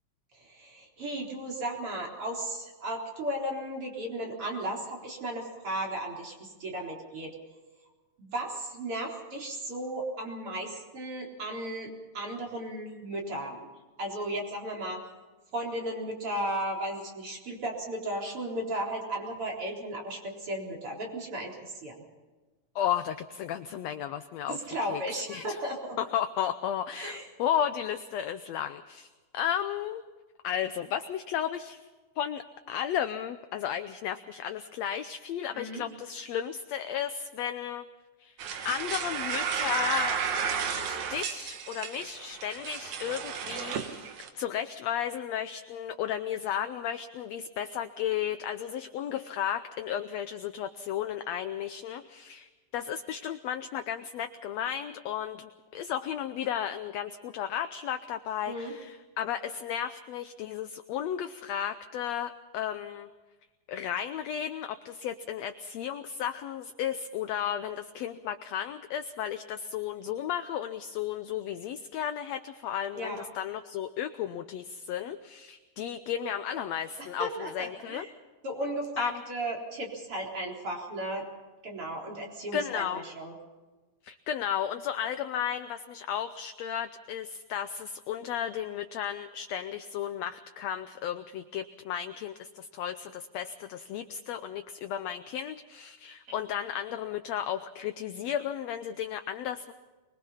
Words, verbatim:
Hey, du, sag mal, aus aktuellem gegebenen Anlass habe ich mal eine Frage an dich, wie es dir damit geht. Was nervt dich so am meisten an anderen Müttern? Also jetzt sagen wir mal Freundinnen, Mütter, weiß ich nicht, Spielplatzmütter, Schulmütter, halt andere Eltern, aber speziell Mütter. Würde mich mal interessieren. Oh, da gibt's eine ganze Menge, was mir auf Das den glaube Keks ich. geht. Oh, die Liste ist lang. Ähm, also, was mich, glaube ich, von allem, also eigentlich nervt mich alles gleich viel, aber ich glaube, das Schlimmste ist, wenn andere Mütter dich oder mich ständig irgendwie zurechtweisen möchten oder mir sagen möchten, wie es besser geht, also sich ungefragt in irgendwelche Situationen einmischen. Das ist bestimmt manchmal ganz nett gemeint und ist auch hin und wieder ein ganz guter Ratschlag dabei. Aber es nervt mich, dieses ungefragte ähm, Reinreden, ob das jetzt in Erziehungssachen ist oder wenn das Kind mal krank ist, weil ich das so und so mache und nicht so und so, wie sie es gerne hätte. Vor allem, wenn das Ja. dann noch so Ökomuttis sind. Die gehen mir am allermeisten auf den Senkel. So Ähm, ungefragte Tipps halt einfach, ne? Genau, und genau. Erziehungseinmischung. Genau, und so allgemein, was mich auch stört, ist, dass es unter den Müttern ständig so einen Machtkampf irgendwie gibt. Mein Kind ist das Tollste, das Beste, das Liebste und nichts über mein Kind. Und dann andere Mütter auch kritisieren, wenn sie Dinge anders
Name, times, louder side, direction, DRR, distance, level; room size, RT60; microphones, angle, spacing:
voice 1, 0.4-7.3 8.2-13.7 14.0-15.0 15.5-21.6 21.8-22.0 24.5-26.0 27.0-27.2 35.5-35.8 58.5-58.7 72.9-73.2 76.6-76.7 77.0-78.1 78.4-81.2 81.6-83.3, right 1 dB, 45° right, 0 dB, 4.8 m, -35 dB
voice 2, 22.8-24.6 24.9-25.0 25.3-25.6 26.0-29.1 29.3-30.0 30.4-31.9 32.2-37.9 38.2-40.2 40.7-63.1 63.7-78.1 79.0-79.2 82.5-83.0 84.0-99.7, left 9 dB, 70° left, 9 dB, 1.8 m, -34 dB
sound 1, 38.4-44.3, right 7 dB, 70° right, 2.8 m, -33 dB
23.5 x 22.0 x 5.7 m, 1.3 s
omnidirectional pair, 3.4 m